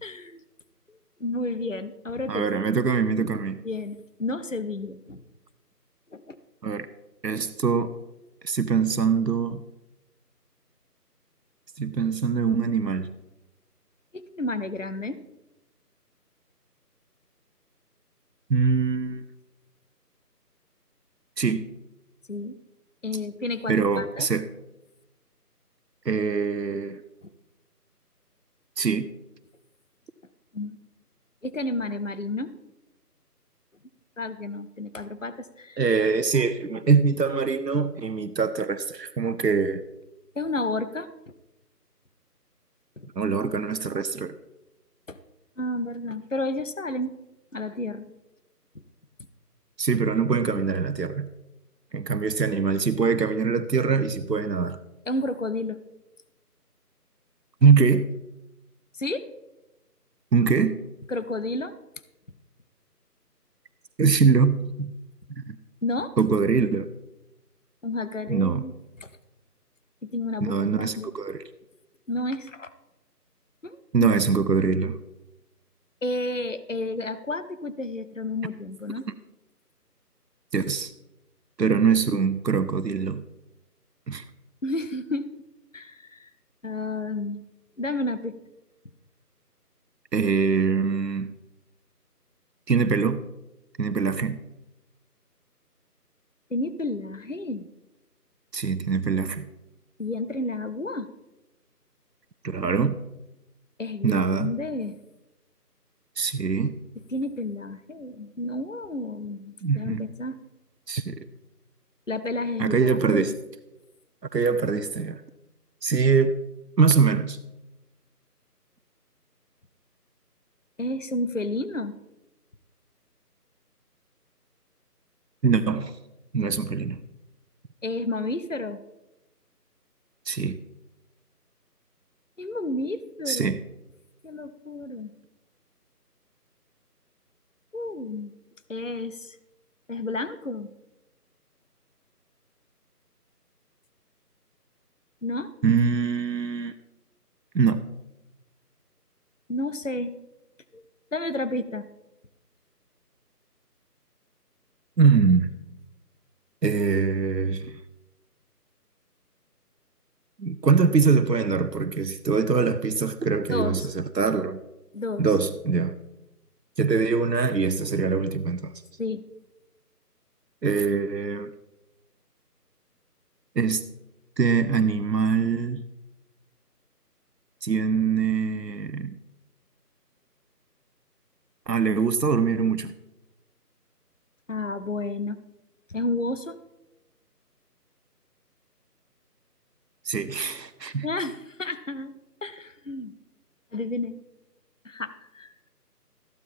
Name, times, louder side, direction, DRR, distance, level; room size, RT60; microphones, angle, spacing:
voice 1, 0.0-0.4 0.9-2.4 3.6-5.2 6.1-6.4 14.1-15.2 22.3-22.5 23.0-24.3 27.2-27.3 30.5-30.8 31.4-32.5 34.2-35.8 40.4-41.1 43.0-43.1 45.1-45.2 45.6-47.1 47.5-48.1 55.1-55.8 58.9-59.2 61.1-61.7 65.8-66.1 67.8-68.7 69.0-69.1 70.0-71.1 72.1-72.7 73.6-74.1 76.0-79.0 84.6-85.3 85.7-86.3 86.6-87.4 87.8-88.4 96.5-97.7 100.0-101.1 103.8-105.0 107.1-110.4 112.1-113.3 120.8-121.9 127.8-128.8 132.4-133.5 134.2-135.1 137.7-138.3 138.7-139.4 139.9-140.7 145.2-145.5 149.5-150.1 150.7-150.8 151.1-151.9 163.5-163.9 164.9-165.3 169.0-169.2 184.5-185.4 185.9-186.6 191.0-192.1 192.4-193.1 193.7-194.2 194.8-195.5, left 2 dB, 50° left, 12 dB, 0.7 m, -31 dB
voice 2, 2.3-3.6 6.6-6.9 7.2-7.9 8.4-9.6 11.8-13.1 18.5-19.2 21.4-21.7 23.7-24.5 26.0-27.0 28.8-29.1 35.8-39.8 43.2-44.3 49.8-51.3 51.9-54.8 57.6-58.1 60.3-60.8 64.0-64.9 65.4-65.6 66.2-66.9 68.3-68.6 70.4-71.4 73.9-75.0 80.5-80.9 81.6-83.2 84.1-84.2 90.1-91.3 92.7-93.2 93.8-94.4 98.5-99.5 102.4-103.0 104.0-104.5 106.2-106.8 109.6-110.0 110.9-111.2 112.6-113.3 114.3-115.2 115.8-116.4 116.8-117.4 125.4-125.9 126.3-127.0 130.3-130.6 133.3-133.6 145.6-146.7 147.5-147.8 155.0-155.5 156.6-157.8 160.4-164.6 165.2-165.9 166.8-168.7 170.6-171.5 173.6-173.8 174.4-175.8 177.6-179.2 181.7-182.9 190.0-191.1, right 5 dB, 85° right, 12 dB, 0.8 m, -23 dB
14.0 x 12.0 x 3.6 m, 0.97 s
figure-of-eight pair, 180°, 49 cm